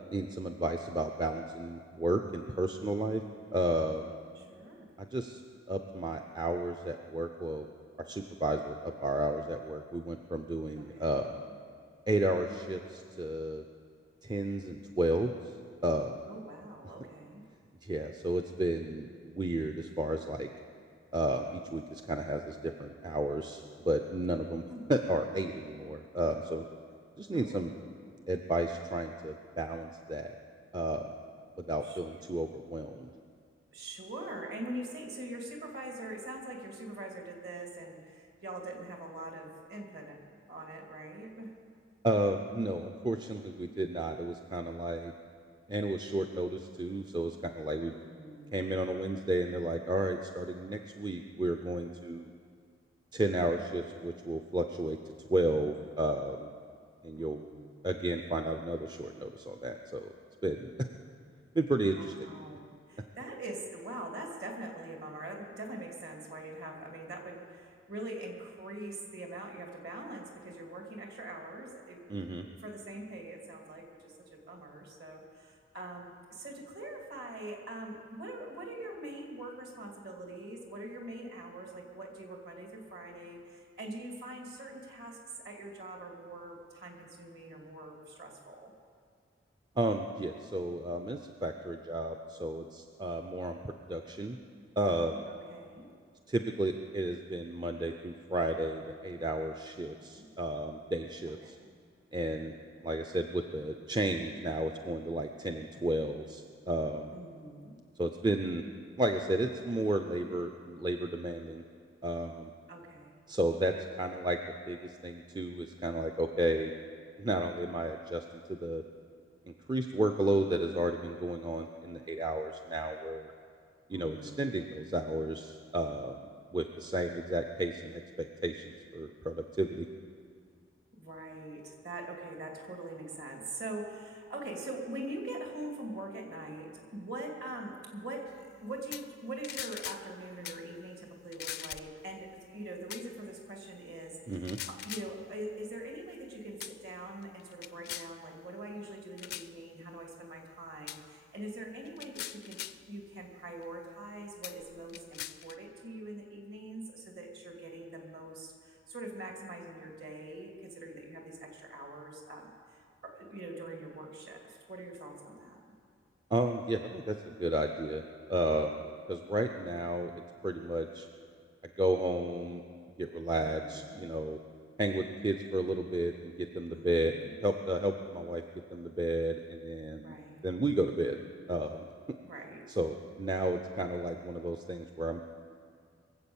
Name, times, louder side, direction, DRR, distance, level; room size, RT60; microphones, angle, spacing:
voice 1, 0.1-3.2 3.5-4.2 5.0-5.4 5.7-7.7 8.1-11.4 12.1-13.6 14.2-15.3 15.8-16.2 17.8-20.5 21.1-24.6 24.9-26.7 27.2-27.7 28.3-30.3 30.7-31.1 31.6-33.1 42.0-45.1 45.7-48.0 48.5-52.3 53.1-55.0 55.3-56.5 57.0-57.4 57.8-60.1 60.4-60.7 61.5-62.0 72.1-72.5 89.8-94.4 94.8-95.2 96.3-101.6 102.1-102.5 102.8-107.1 108.0-108.6 109.0-111.6 112.0-112.5 113.3-114.4 114.7-116.7 117.2-118.8 119.7-123.3 123.9-128.6 128.9-129.9 144.3-144.6 166.3-168.0 168.3-168.8 169.1-170.1 170.4-171.1 171.8-172.6 173.0-174.4 174.8-177.1 177.4-178.4 178.7-180.1 180.4-181.2 181.5-181.8 182.7-185.2, right 1 dB, 25° right, 5 dB, 0.5 m, -33 dB
voice 2, 4.3-4.9 10.8-11.1 16.3-17.5 24.7-24.9 27.3-27.7 31.8-32.0 33.7-40.2 40.5-41.6 47.8-48.5 57.1-57.7 61.9-88.7 95.3-95.9 99.8-100.3 101.4-101.7 107.1-107.7 112.7-113.2 123.9-124.6 130.9-152.6 152.9-165.6 173.4-174.0 176.7-177.3 180.0-180.5 182.2-182.7, right 1 dB, 60° right, 2 dB, 2.5 m, -43 dB
sound 1, 138.9-139.1 139.4-140.0 140.4-140.6 141.3-142.0 142.9-143.1 144.3-145.1 145.9-146.2 146.6-146.8 147.2-148.1 149.2-149.5 150.9-151.0 151.9-152.8 153.6-153.7 154.4-155.6, left 12 dB, 60° left, 0.4 m, -42 dB
22.5 x 7.8 x 7.1 m, 2.1 s
head